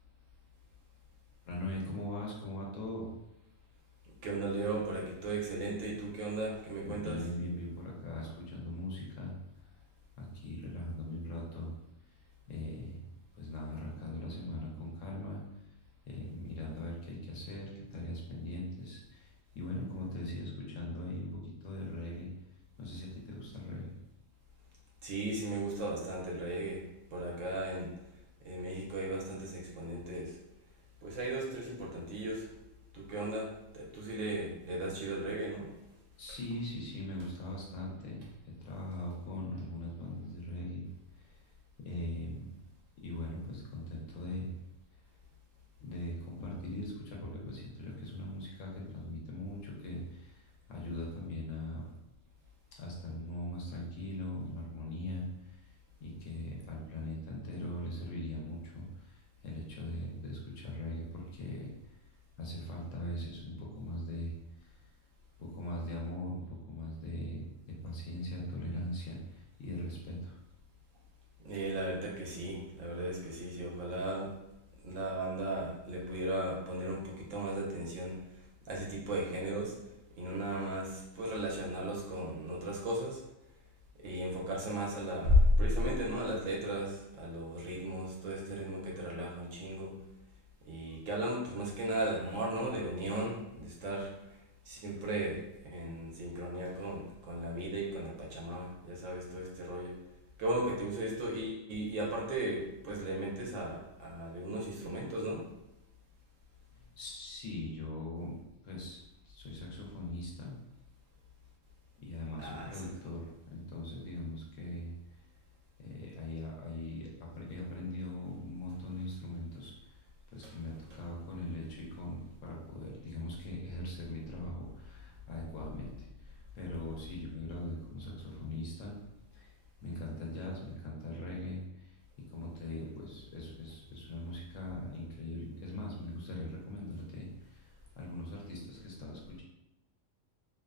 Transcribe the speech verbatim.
Hola Noel, ¿cómo vas? ¿Cómo va todo? ¿Qué onda, Leo? Por aquí todo excelente. ¿Y tú qué onda? ¿Qué me Bien, cuentas? bien, bien por acá, escuchando música, aquí relajándome un rato. Eh, pues nada, arrancando la semana con calma, eh, mirando a ver qué hay que hacer, qué tareas pendientes. Y bueno, como te decía, escuchando ahí un poquito de reggae. No sé si a ti te gusta el reggae. Sí, sí me gusta bastante el reggae. Por acá en, en México hay bastantes exponentes. Pues hay dos, tres importantillos. ¿Tú qué onda? Te- Tú sí le, le das chido al reggae, ¿no? Sí, sí, sí, me gusta bastante. He trabajado con algunas bandas de reggae. eh, y bueno, pues contento de, de compartir y escuchar, porque pues siento yo que es una música que transmite mucho, que ayuda también a, a estar uno más tranquilo, en armonía, y que al planeta entero le serviría mucho el hecho de, de escuchar reggae, porque hace falta a veces un poco más de, un poco más de amor, un poco más de, de paciencia, de tolerancia y de respeto. Eh, la verdad que sí, la verdad es que sí, sí, ojalá la banda le pudiera poner un poquito más de atención a ese tipo de géneros y no nada más pues relacionarlos con otras cosas y enfocarse más a la, precisamente, ¿no? A las letras, a los ritmos, todo este ritmo que te relaja un chingo y que hablan pues más que nada de amor, ¿no? De unión, de estar siempre en sincronía con, con la vida y con la Pachamama, ya sabes, todo este rollo. Qué bueno que te gusta esto y, y, y aparte pues le metes a, a algunos instrumentos, ¿no? Sí, yo pues soy saxofonista y además soy Ah, sí. productor, entonces digamos que eh, ahí, ahí apre- he aprendido un montón de instrumentos pues que me ha tocado con el hecho y con, para poder digamos que ejercer mi trabajo adecuadamente. Pero sí, yo me gradué como saxofonista. Me encanta el jazz, me encanta el reggae y como te digo, pues es, es, es una música increíble. Es más, me gustaría recomendarte algunos artistas que estaba escuchando.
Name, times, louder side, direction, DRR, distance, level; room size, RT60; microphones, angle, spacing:
voice 1, 1.4-3.1 6.8-9.3 10.2-11.7 12.5-13.0 13.3-15.4 16.0-22.3 22.8-23.9 36.2-40.9 41.2-41.4 41.8-42.5 43.0-44.5 45.8-51.8 52.8-55.6 56.0-61.7 62.4-64.3 64.6-64.7 65.4-67.4 67.8-70.3 106.7-108.4 108.6-110.6 112.0-114.9 115.8-119.7 120.3-128.9 129.3-129.5 129.8-131.9 132.2-137.7 138.0-139.4, left 1 dB, 75° left, -2 dB, 1.0 m, -41 dB
voice 2, 4.2-7.2 25.0-26.8 27.1-27.9 28.4-30.4 31.0-32.5 32.9-35.7 71.4-74.3 74.8-78.2 78.7-79.7 80.2-83.2 84.0-89.9 90.7-94.1 94.7-100.0 100.4-105.5 112.4-112.8, equal, 70° right, -2 dB, 1.0 m, -35 dB
2.6 x 2.1 x 2.3 m, 0.92 s
omnidirectional pair, 1.4 m